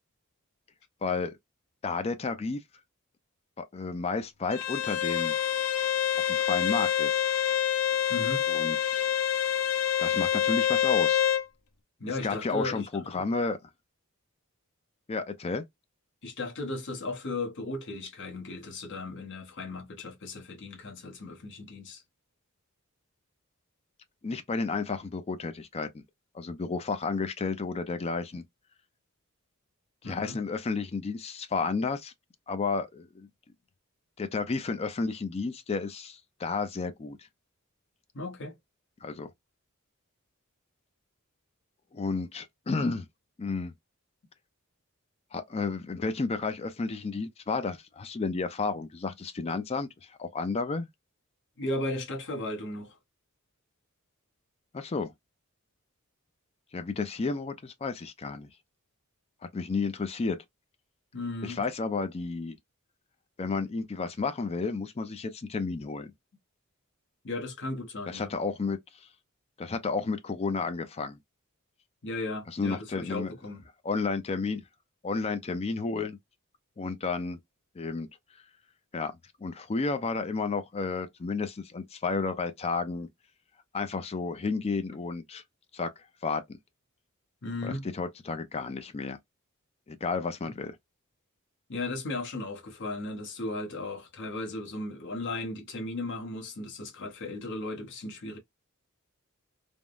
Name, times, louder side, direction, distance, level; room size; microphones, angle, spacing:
voice 1, 1.0-1.4 1.8-2.6 3.6-5.4 6.3-7.2 8.5-9.1 10.0-11.2 12.2-13.6 15.1-15.6 24.2-26.0 26.3-28.4 30.0-32.1 32.5-33.3 34.2-37.2 39.0-39.3 41.9-43.1 43.4-43.7 45.3-50.9 54.7-55.1 56.7-58.5 59.4-60.4 61.4-62.6 63.4-66.1 68.1-69.1 69.6-71.2 72.5-73.3 73.8-74.6 75.0-76.2 76.8-77.4 77.8-78.1 78.9-79.1 79.4-83.1 83.7-85.4 85.7-86.4 87.6-89.2 89.9-90.8, left 4 dB, 30° left, 0.4 m, -32 dB
Bowed string instrument, 4.5-11.5, left 10 dB, 90° left, 0.6 m, -26 dB
voice 2, 8.1-8.4 12.0-13.3 16.2-22.0 30.0-30.4 38.1-38.6 51.6-53.0 61.1-61.6 67.2-68.3 72.0-73.6 87.4-87.9 91.7-98.4, left 2 dB, 60° left, 1.0 m, -36 dB
3.4 x 2.0 x 2.4 m
head